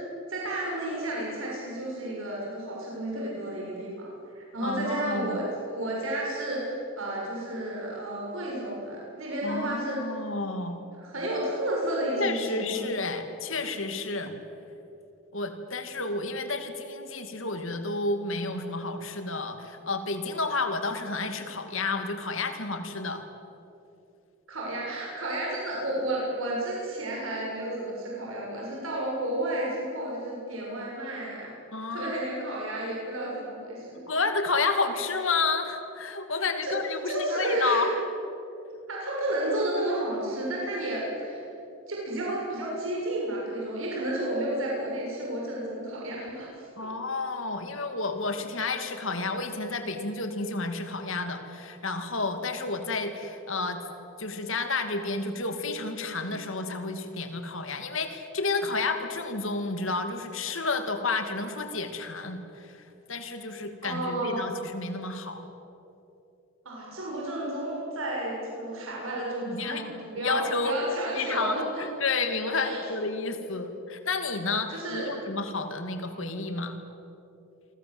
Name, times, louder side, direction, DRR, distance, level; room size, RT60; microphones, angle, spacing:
voice 1, 0.3-10.1 11.0-12.9 24.5-31.5 31.9-34.0 36.3-36.8 37.1-37.8 38.9-41.4 41.9-46.9 63.8-64.4 66.6-71.8 72.6-72.8 74.7-75.2, right 1 dB, 70° right, -4 dB, 7.2 m, -32 dB
voice 2, 4.6-5.4 9.4-10.9 12.2-14.4 15.3-23.2 31.7-32.1 34.1-37.9 46.8-53.8 54.2-62.8 63.1-65.5 69.4-70.8 71.1-76.7, left 3 dB, 65° left, 7 dB, 2.7 m, -31 dB
28.0 x 25.0 x 8.1 m, 2.9 s
head